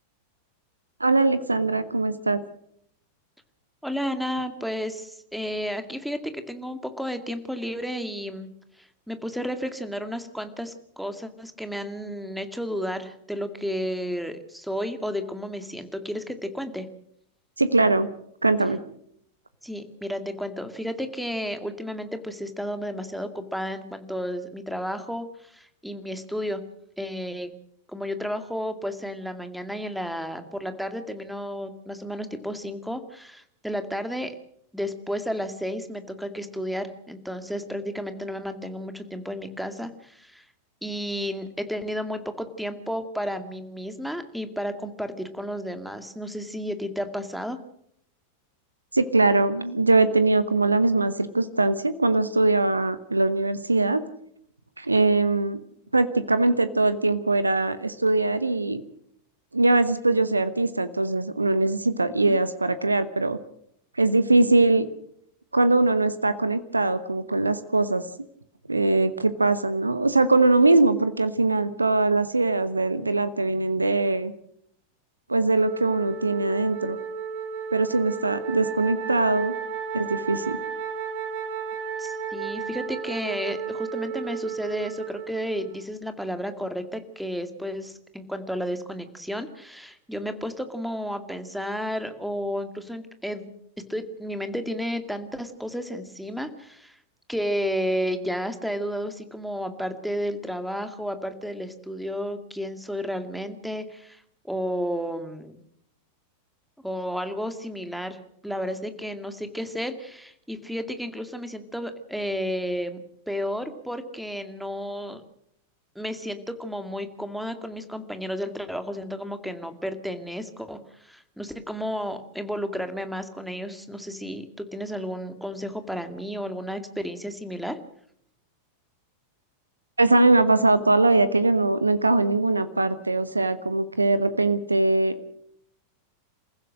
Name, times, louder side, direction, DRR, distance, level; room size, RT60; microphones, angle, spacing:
voice 1, 1.0-2.4 17.6-18.1 18.4-18.8 48.9-54.0 54.8-55.6 55.9-58.8 59.5-63.4 64.0-64.9 65.5-68.1 68.7-74.3 75.3-77.0 77.7-79.5 79.9-80.6 130.0-135.1, right 2 dB, 80° right, 14 dB, 1.0 m, -21 dB
voice 2, 3.8-8.5 8.8-16.9 19.6-26.6 27.0-27.5 27.9-34.3 34.7-40.5 40.8-47.6 62.2-62.4 82.0-93.5 93.9-97.0 97.3-105.6 106.8-108.2 108.4-113.0 113.3-115.2 116.0-127.8, equal, ahead, 8 dB, 2.2 m, -32 dB
Wind instrument woodwind instrument, 75.5-85.9, right 6 dB, 50° right, 3.4 m, -33 dB
28.5 x 15.5 x 6.4 m, 0.71 s
figure-of-eight pair, 90°, 0 cm